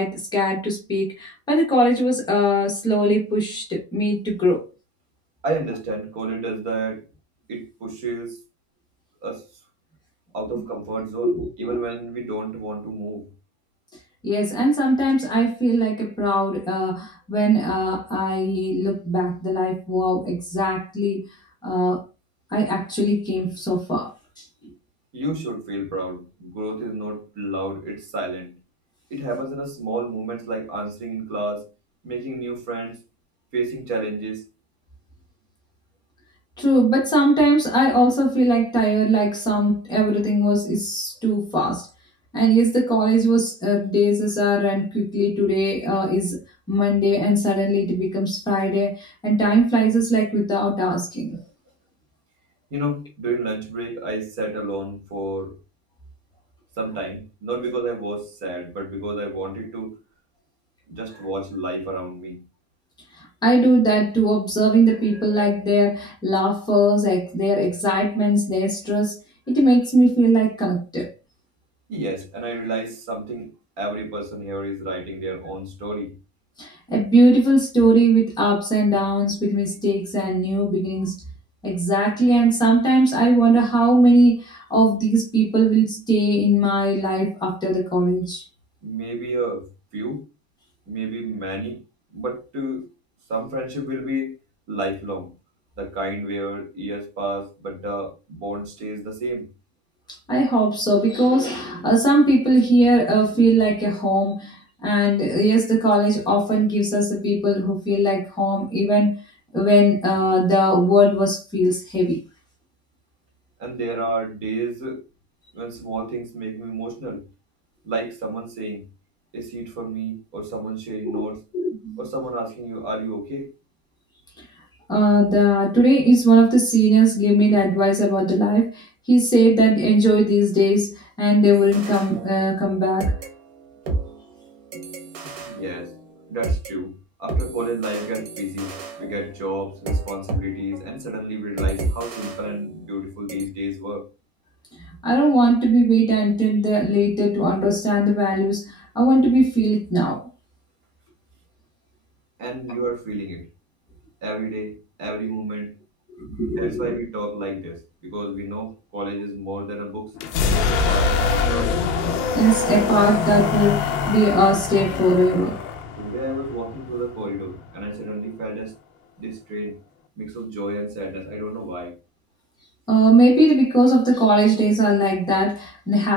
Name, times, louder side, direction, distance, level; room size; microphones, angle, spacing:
voice 1, 0.0-4.7 11.2-11.8 14.2-21.2 21.6-22.0 22.5-24.1 36.6-41.9 42.3-46.4 46.7-51.4 63.2-69.2 69.5-71.1 76.6-81.1 81.6-88.5 100.3-109.2 109.5-112.2 121.1-121.2 121.5-122.0 124.9-133.1 145.0-150.3 156.3-156.9 162.3-165.6 172.9-176.1, right 1 dB, 15° left, 0.7 m, -19 dB
voice 2, 5.4-7.0 7.5-8.4 9.2-9.5 10.3-13.3 25.1-28.6 29.1-31.7 32.0-33.0 33.5-34.4 51.3-51.4 52.7-55.6 56.8-60.0 60.9-62.4 71.9-73.5 73.8-76.2 88.8-90.2 90.9-91.8 92.1-92.9 93.3-94.3 94.7-95.3 95.8-99.5 113.6-115.0 115.5-117.2 117.8-118.8 119.3-121.4 122.0-123.5 135.2-136.0 136.3-144.1 152.4-153.5 154.2-155.8 156.6-160.1 160.6-161.8 166.0-168.8 169.2-169.8 170.2-172.0, right 2 dB, 60° right, 1.4 m, -29 dB
sound 1, 131.5-132.7 133.0-136.7 137.3-140.4 140.7-141.0 141.6-143.0 143.3-143.5, right 3 dB, 85° right, 1.0 m, -30 dB
sound 2, 160.1-167.9, left 5 dB, 40° left, 0.4 m, -24 dB
3.1 x 2.8 x 2.2 m
cardioid pair, 170°, 32 cm